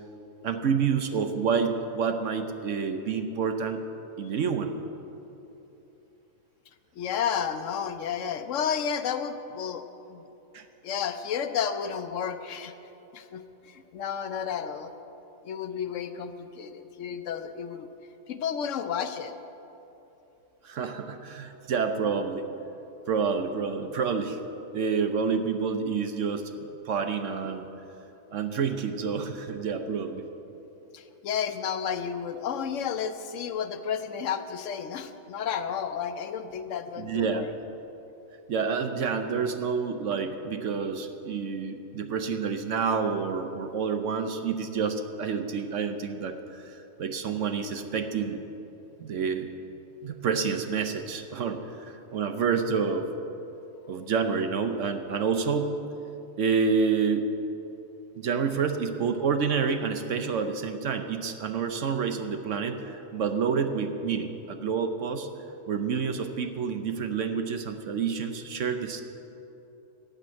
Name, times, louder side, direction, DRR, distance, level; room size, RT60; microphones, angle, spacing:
voice 1, 0.4-3.8 4.2-4.7 10.5-10.6 20.6-22.5 23.1-24.4 24.7-27.6 28.3-30.2 37.0-37.5 38.5-48.4 49.0-49.5 50.0-53.1 53.9-55.7 56.4-57.3 58.2-65.3 65.7-69.0, right 5 dB, 60° right, 7 dB, 1.0 m, -28 dB
voice 2, 7.0-10.2 10.8-12.7 13.1-14.9 15.4-17.9 18.3-19.3 30.9-37.5, left 7 dB, 65° left, 9 dB, 0.9 m, -32 dB
15.0 x 5.1 x 9.6 m, 3.0 s
omnidirectional pair, 1.5 m